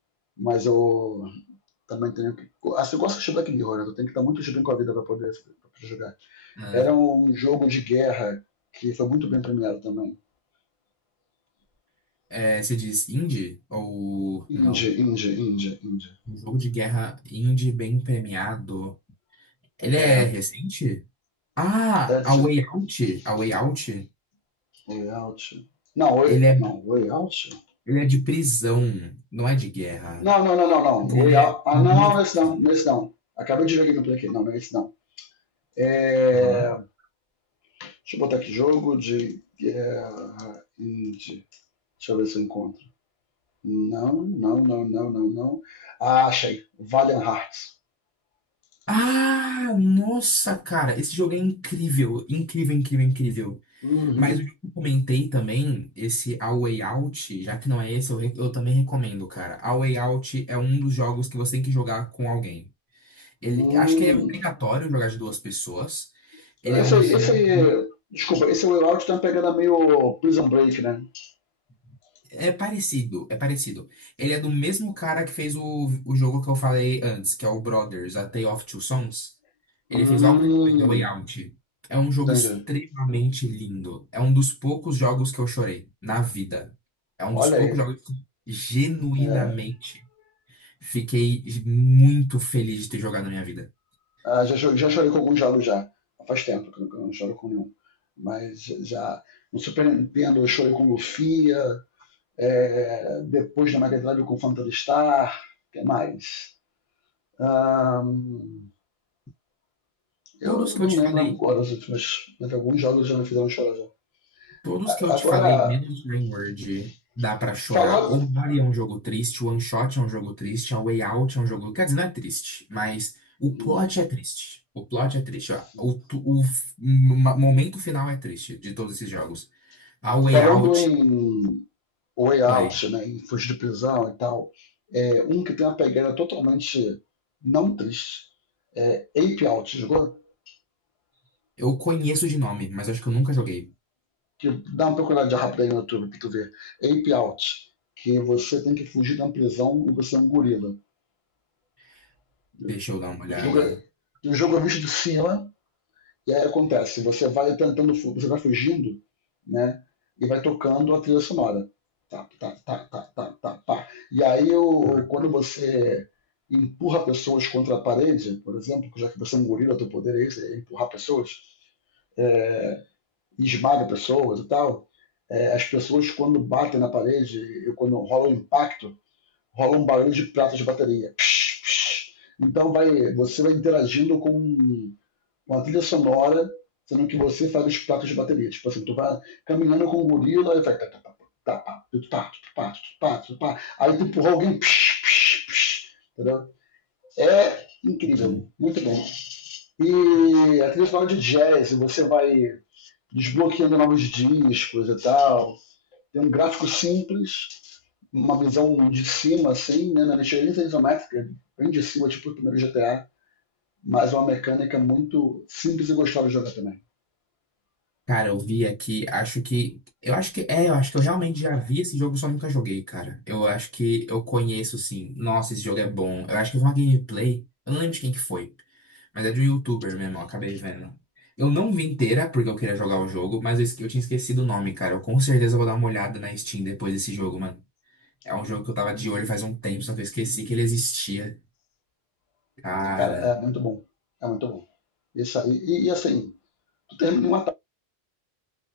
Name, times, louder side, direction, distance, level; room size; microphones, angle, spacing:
voice 1, 0.4-1.4 1.9-5.4 5.8-8.4 8.7-10.1 14.5-16.1 20.0-20.2 22.1-22.2 24.9-25.6 26.0-27.6 30.2-33.1 33.4-34.9 35.2-35.3 35.8-36.8 37.8-41.4 42.0-42.8 43.6-47.7 53.8-54.4 63.5-64.3 66.6-71.3 79.9-81.1 82.3-82.6 87.3-87.8 89.2-89.5 94.2-95.9 96.3-97.7 98.2-99.2 99.5-101.8 102.4-105.5 105.7-106.5 107.4-108.7 110.4-113.9 114.9-115.8 117.7-118.2 123.6-123.8 130.3-131.6 132.2-134.5 134.9-137.0 137.4-138.2 138.8-140.2 144.4-147.6 148.0-150.8 152.6-152.8 153.3-153.8 154.2-155.5 156.3-159.0 159.5-159.8 160.2-161.7 162.1-166.0 166.5-171.4 172.2-172.8 173.4-174.8 175.3-179.0 179.6-182.1 182.4-184.9 185.5-186.6 186.9-190.9 191.5-195.9 196.2-196.5 197.2-205.6 206.1-207.8 208.1-213.0 213.8-216.8 243.0-243.8 244.2-244.6 245.1-246.3 247.0-247.5, left 5 dB, 55° left, 0.3 m, -22 dB
voice 2, 6.6-6.9 12.3-14.9 16.3-18.9 19.8-21.0 21.6-24.0 26.3-26.6 27.9-30.3 31.1-32.2 32.4-32.6 36.3-36.7 48.9-54.5 54.8-62.7 63.0-67.7 72.3-79.3 79.9-81.5 81.9-86.7 87.2-88.2 88.5-90.0 90.6-93.7 110.4-111.4 114.6-116.9 117.2-123.1 123.4-130.8 132.5-132.8 141.6-143.7 151.8-152.0 152.7-153.8 164.8-165.2 198.1-198.4 218.1-228.5 228.9-237.6 238.2-241.4 242.6-243.3, equal, 15° left, 0.8 m, -25 dB
2.3 x 2.3 x 2.7 m
omnidirectional pair, 1.1 m